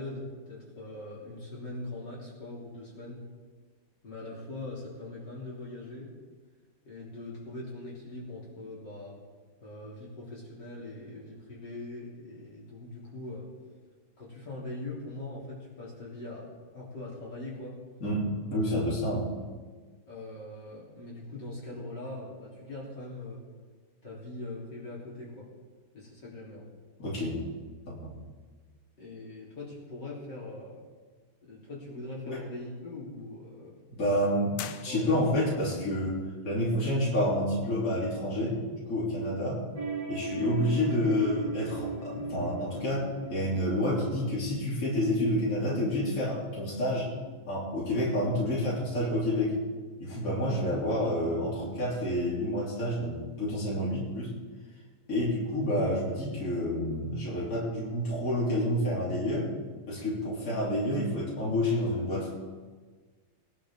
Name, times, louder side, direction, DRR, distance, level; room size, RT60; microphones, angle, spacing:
voice 1, 0.0-3.2 4.0-6.1 6.8-9.2 9.6-13.5 14.2-17.8 20.1-23.4 24.0-25.5 25.9-26.7 29.0-30.9 31.4-33.8 34.9-35.4, left 2 dB, 55° left, -6 dB, 4.0 m, -41 dB
voice 2, 18.0-19.3 27.0-27.4 27.9-28.1 32.3-32.4 34.0-38.6 38.9-39.6 40.1-47.1 47.5-49.5 50.0-54.3 55.1-59.5 59.9-62.3, left 1 dB, 40° left, -7 dB, 3.7 m, -29 dB
sound 1, 34.5-35.6, left 10 dB, 70° left, 1.3 m, -42 dB
sound 2, 39.8-44.3, right 3 dB, 20° right, 1.6 m, -38 dB
21.0 x 11.5 x 3.7 m, 1.4 s
omnidirectional pair, 2.2 m